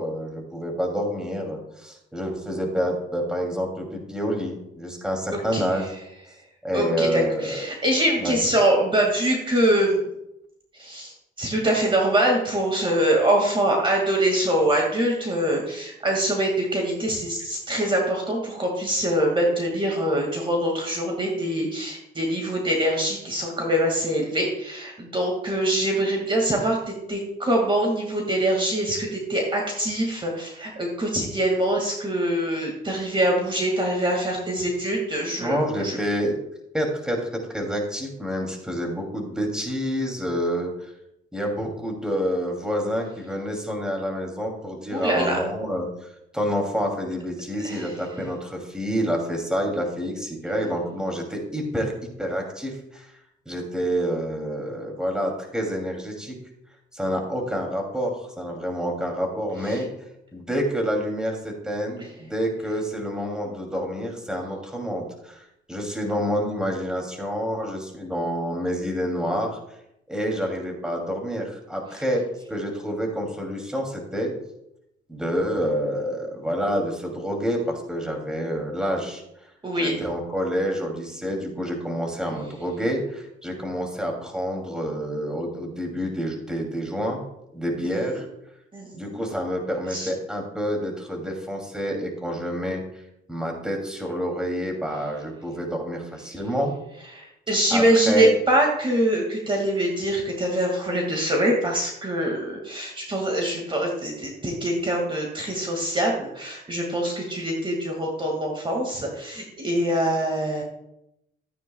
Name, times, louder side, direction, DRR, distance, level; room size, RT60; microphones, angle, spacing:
voice 1, 0.0-5.9 6.6-7.7 8.2-8.4 35.4-36.3 36.7-37.3 37.5-40.7 41.3-45.9 46.3-51.9 52.2-53.1 53.5-56.4 56.9-59.9 60.3-65.4 65.7-69.6 70.1-72.2 72.5-74.3 75.1-79.2 79.8-87.2 87.5-88.3 88.9-92.8 93.3-96.7 97.7-98.3, equal, 5° right, 1 dB, 2.8 m, -28 dB
voice 2, 5.3-5.8 6.7-10.0 10.7-36.0 44.9-45.4 47.6-47.9 59.6-59.8 62.0-62.1 79.6-80.0 87.8-88.2 88.7-89.2 89.9-90.1 97.1-110.6, right 1 dB, 25° right, 0 dB, 2.1 m, -24 dB
13.5 x 9.2 x 2.3 m, 0.81 s
cardioid pair, 90°, 20 cm